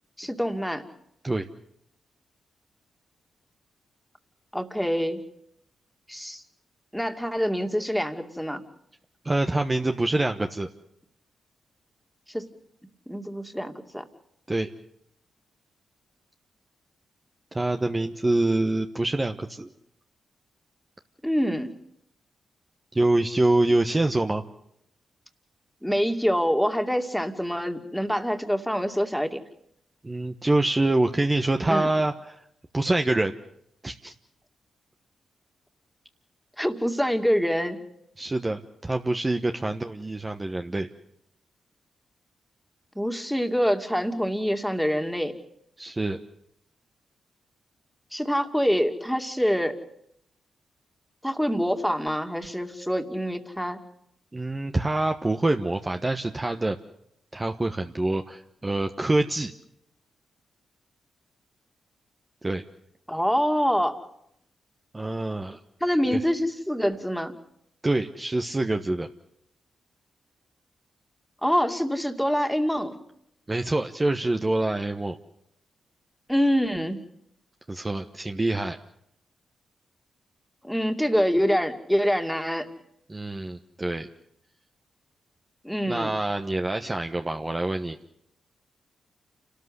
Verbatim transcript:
是动漫。对，OK，是，那它的名字是两个字吗？呃，它名字不是两个字。是，名字不是两个字啊。对，它的名字不是两个字。嗯，有有有线索吗？没有，我还在想怎么能把它这个范围缩小一点。嗯，就是我可以跟你说，嗯，它不算一个人。它不算一个人，是的，它不是一个传统意义上的人类。不是一个传统意义上的人类，是。是它会，它是它会魔法吗？还是说因为它嗯，它不会魔法，但是它的它会很多呃科技。对。哦，嗯。它的名字对是四个字吗？对，是四个字的。哦，是不是哆啦 A 梦？没错，就是哆啦 A 梦。嗯不错，挺厉害。嗯，这个有点儿有点儿难。嗯，对。嗯，那你来想一个吧，我来问你。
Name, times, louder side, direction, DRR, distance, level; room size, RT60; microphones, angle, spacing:
voice 1, 0.2-0.8 4.5-5.2 6.1-6.4 6.9-8.6 12.3-12.5 13.1-14.0 21.2-21.7 25.8-29.4 31.7-31.9 36.6-37.8 43.0-45.3 48.1-49.8 51.2-53.8 63.1-64.0 65.8-67.3 71.4-72.9 76.3-77.0 80.6-82.7 85.6-86.1, equal, ahead, 6 dB, 2.6 m, -25 dB
voice 2, 9.2-10.7 14.5-14.7 17.5-19.7 22.9-24.4 30.0-32.4 32.7-33.4 33.8-34.1 38.2-40.9 45.8-46.2 54.3-56.8 57.3-59.5 62.4-62.6 64.9-65.6 66.1-66.2 67.8-69.1 73.5-75.2 77.7-78.8 83.1-84.1 85.8-88.0, right 2 dB, 25° right, 5 dB, 1.2 m, -25 dB
28.5 x 13.5 x 8.3 m, 0.75 s
supercardioid pair, 50°, 0 cm